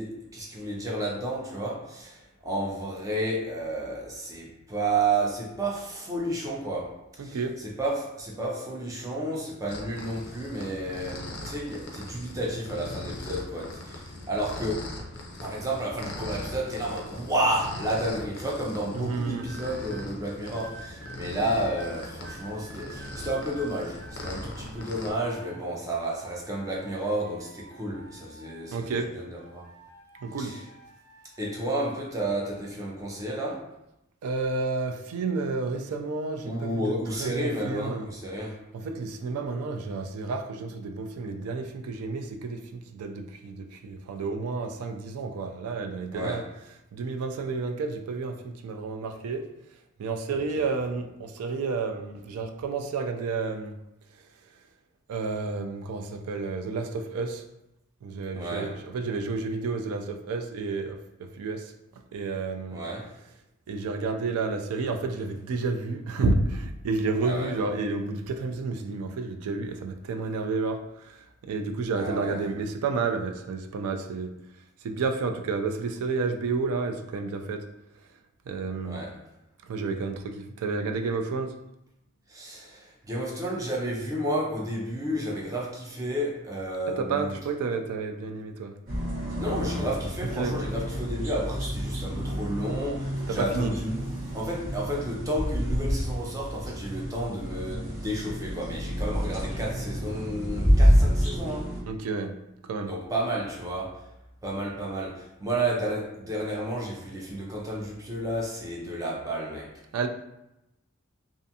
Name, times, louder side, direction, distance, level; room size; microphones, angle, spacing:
voice 1, 0.0-14.9 15.4-29.6 30.4-30.7 31.4-33.7 36.4-38.6 46.1-46.5 50.3-50.7 58.3-58.7 62.7-63.1 67.2-67.6 71.9-72.5 78.8-79.2 82.3-87.4 89.4-94.1 94.3-101.7 102.8-104.1 104.4-109.7, right 1 dB, 15° right, 0.4 m, -31 dB
cat.loud.purring, 9.7-25.1, left 1 dB, 50° left, 0.4 m, -40 dB
voice 2, 18.9-19.5 28.7-29.1 30.2-30.6 34.2-38.1 38.7-46.4 46.9-49.5 50.0-53.7 55.1-57.4 58.0-61.7 62.1-62.8 63.7-71.2 71.4-74.3 74.8-77.6 78.5-79.0 79.7-81.5 86.9-88.7 90.4-90.5 93.3-93.7 101.9-102.3 102.7-102.9 109.9-110.1, right 4 dB, 90° right, 0.3 m, -30 dB
sound 1, 19.3-20.0 20.5-26.1 26.4-29.1 29.4-31.9 32.7-33.0, right 2 dB, 60° right, 1.5 m, -49 dB
Early Morning Sparrows, 88.9-101.8, equal, 35° right, 1.0 m, -28 dB
2.5 x 2.4 x 2.6 m
head